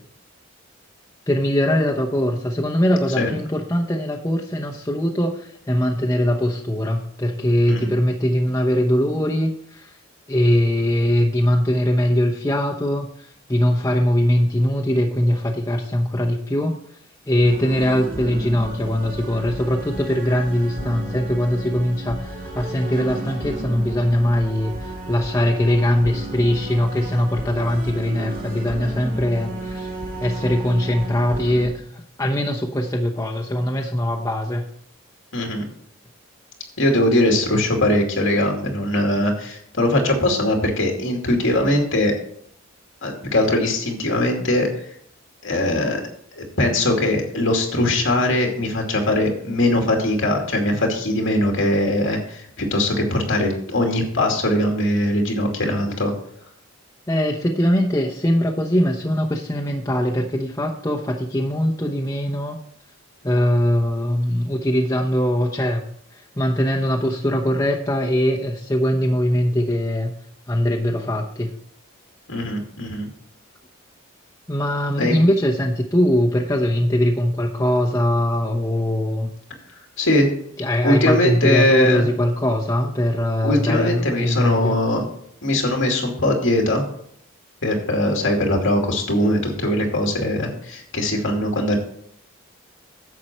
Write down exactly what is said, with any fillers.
per migliorare la tua corsa. Secondo me la cosa Sì. più importante nella corsa in assoluto è mantenere la postura, perché ti permette di non avere dolori e di mantenere meglio il fiato, di non fare movimenti inutili e quindi affaticarsi ancora di più e tenere alte le ginocchia quando si corre, soprattutto per grandi distanze. Anche quando si comincia a sentire la stanchezza non bisogna mai lasciare che le gambe striscino, che siano portate avanti per inerzia, bisogna sempre essere concentrati almeno su queste due cose, secondo me sono la base. Mhm. Io devo dire struscio parecchio le gambe, non, eh, non lo faccio apposta, ma perché intuitivamente, eh, più che altro istintivamente, eh, penso che lo strusciare mi faccia fare meno fatica, cioè mi affatichi di meno che piuttosto che portare ogni passo le gambe, le ginocchia in alto. Eh, effettivamente sembra così, ma è solo una questione mentale, perché di fatto fatichi molto di meno ehm, utilizzando, cioè mantenendo una postura corretta e eh, seguendo i movimenti che andrebbero fatti. Mhm, mhm. Ma mm, E invece, senti, tu per caso integri con qualcosa o sì, ti- hai, hai qualche integratore di ultimamente. qualcosa per eh, dare Ultimamente mi un esempio? sono, mi sono messo un po' a dieta per, eh, sai, per la prova costume, tutte quelle cose che si fanno quando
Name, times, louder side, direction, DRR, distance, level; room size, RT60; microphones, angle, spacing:
voice 1, 1.3-9.9 10.3-16.7 17.3-34.6 57.1-62.6 63.2-65.8 66.2-70.1 70.5-71.5 74.5-79.3 80.6-84.8, left 1 dB, 15° left, -1 dB, 0.8 m, -21 dB
sound 1, 17.4-31.6, right 2 dB, 40° right, 2.5 m, -33 dB
voice 2, 35.3-35.7 36.8-42.1 43.0-44.7 45.4-46.0 46.4-56.1 72.3-73.1 75.0-75.2 80.0-80.3 80.8-82.1 83.4-85.0 85.4-86.8 87.6-91.8, left 1 dB, 60° left, 2 dB, 2.5 m, -21 dB
11.0 x 7.8 x 4.4 m, 0.68 s
head